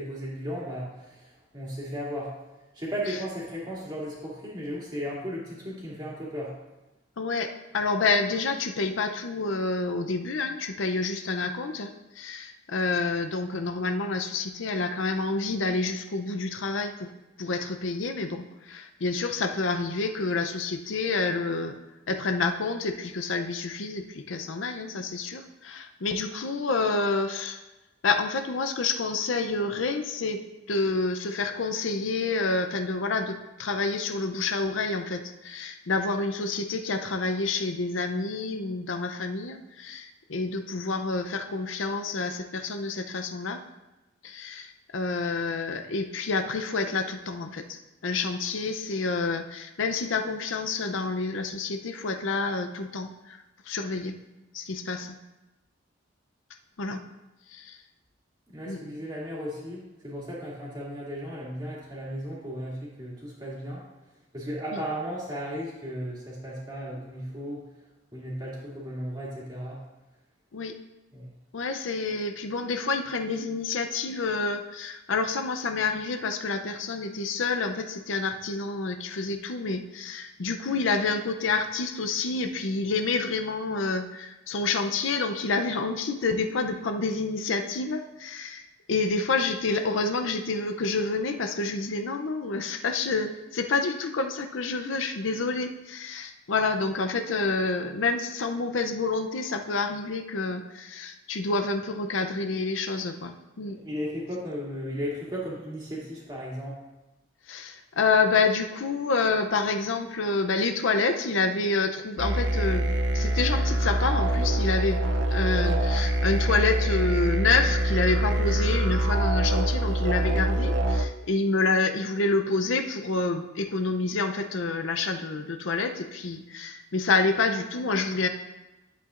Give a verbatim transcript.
déposé le bilan, bah, on s'est fait avoir. Je sais pas à quel point c'est fréquent ce genre d'escroquerie, mais j'avoue que c'est un peu le petit truc qui me fait un peu peur. Ouais, alors ben, déjà tu payes pas tout euh, au début, hein, tu payes juste un acompte. Euh, donc normalement la société elle a quand même envie d'aller jusqu'au bout du travail pour, pour être payée, mais bon, bien sûr ça peut arriver que la société elle, euh, elle prenne l'acompte et puis que ça lui suffise et puis qu'elle s'en aille, hein, ça c'est sûr. Mais du coup, euh, ben, en fait moi ce que je conseillerais c'est de se faire conseiller, euh, enfin de voilà de travailler sur le bouche à oreille en fait. D'avoir une société qui a travaillé chez des amis ou dans la famille et de pouvoir euh, faire confiance à cette personne de cette façon-là. Euh, et puis après, il faut être là tout le temps en fait. Un chantier, c'est euh, même si tu as confiance dans les, la société, il faut être là euh, tout le temps pour surveiller ce qui se passe. Voilà. Ouais, ce que disait la mère aussi, c'est pour ça que quand elle fait intervenir des gens, elle aime bien être à la maison pour vérifier que tout se passe bien. Parce que apparemment ça arrive que ça se passe pas comme il faut, ou ils mettent pas le truc au bon endroit, et cetera. Oui. Ouais, c'est. Puis bon, des fois ils prennent des initiatives. euh, Alors ça, moi, ça m'est arrivé parce que la personne était seule. En fait, c'était un artisan euh, qui faisait tout, mais du coup, il avait un côté artiste aussi, et puis il aimait vraiment euh, son chantier, donc il avait envie de- des fois de prendre des initiatives. Et des fois, j'étais, heureusement que j'étais, que je venais parce que je lui disais non, non, ça, je, c'est pas du tout comme ça que je veux, je suis désolée. Voilà, donc en fait, euh, même sans mauvaise volonté, ça peut arriver que tu doives un peu recadrer les, les choses, quoi. Mm. Il avait fait quoi comme, il avait pris quoi comme initiative par exemple? Euh, bah, du coup, euh, par exemple, euh, bah, les toilettes, il avait euh, trouvé. En fait, euh, c'était gentil de sa part. En plus, il avait euh, une toilette euh, neuve qu'il n'avait pas posée une fois dans un chantier, donc il l'avait gardée. Et il me l'a, il voulait le poser pour euh, économiser en fait euh, l'achat de, de toilettes. Et puis, mais ça allait pas du tout. Moi, je voulais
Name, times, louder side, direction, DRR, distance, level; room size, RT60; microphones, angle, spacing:
voice 1, 0.0-2.3 2.7-6.5 58.5-63.8 64.3-67.7 68.1-69.8 71.1-71.3 103.6-106.8, equal, 20° right, -6 dB, 2.5 m, -35 dB
voice 2, 7.2-17.1 17.4-21.8 22.1-27.6 28.0-30.4 30.7-43.6 44.2-54.2 54.5-55.2 56.8-57.0 57.5-57.8 58.7-58.8 64.7-64.8 70.5-70.8 71.5-103.8 107.5-115.0 115.3-128.3, left 3 dB, 70° left, 6 dB, 0.6 m, -28 dB
Didge for anything, 112.2-121.1, right 1 dB, 60° right, 0.6 m, -25 dB
11.0 x 8.2 x 2.5 m, 1.0 s
head